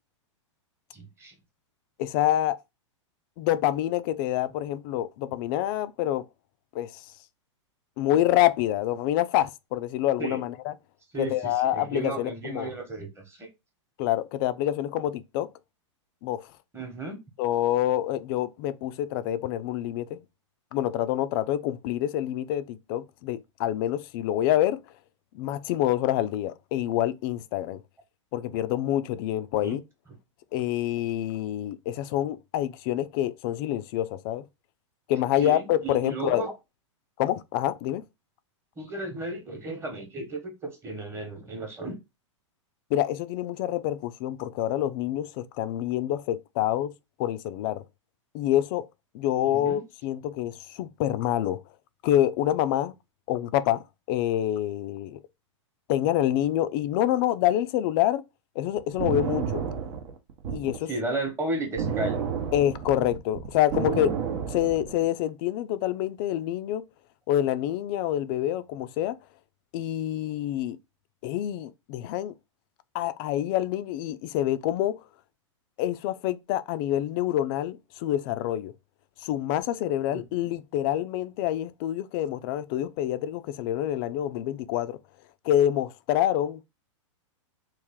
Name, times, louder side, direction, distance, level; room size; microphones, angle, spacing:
voice 1, 0.9-1.4 10.2-10.4 11.1-13.5 16.7-17.2 29.6-29.8 35.4-36.5 38.8-42.0 49.4-49.8 60.9-62.3 80.1-80.2, right 2 dB, 15° right, 1.1 m, -34 dB
voice 2, 2.0-2.6 3.4-6.3 6.7-7.0 8.0-10.7 11.2-12.7 14.0-15.5 16.2-16.5 17.4-20.2 20.7-24.8 25.3-27.8 28.3-29.8 30.5-34.4 35.1-36.5 37.2-38.0 42.9-46.9 47.2-47.8 48.3-48.9 49.1-51.6 52.0-52.9 53.3-55.2 55.9-58.2 58.6-59.7 60.5-60.9 62.5-64.1 64.5-66.8 67.3-69.2 69.7-70.8 71.2-72.3 72.9-75.0 75.8-78.7 79.2-85.0 85.4-86.6, left 12 dB, 45° left, 0.4 m, -27 dB
sound 1, 58.8-60.8 61.8-65.0, right 7 dB, 60° right, 0.8 m, -30 dB
3.2 x 2.5 x 3.5 m
hypercardioid pair, 120°, 16 cm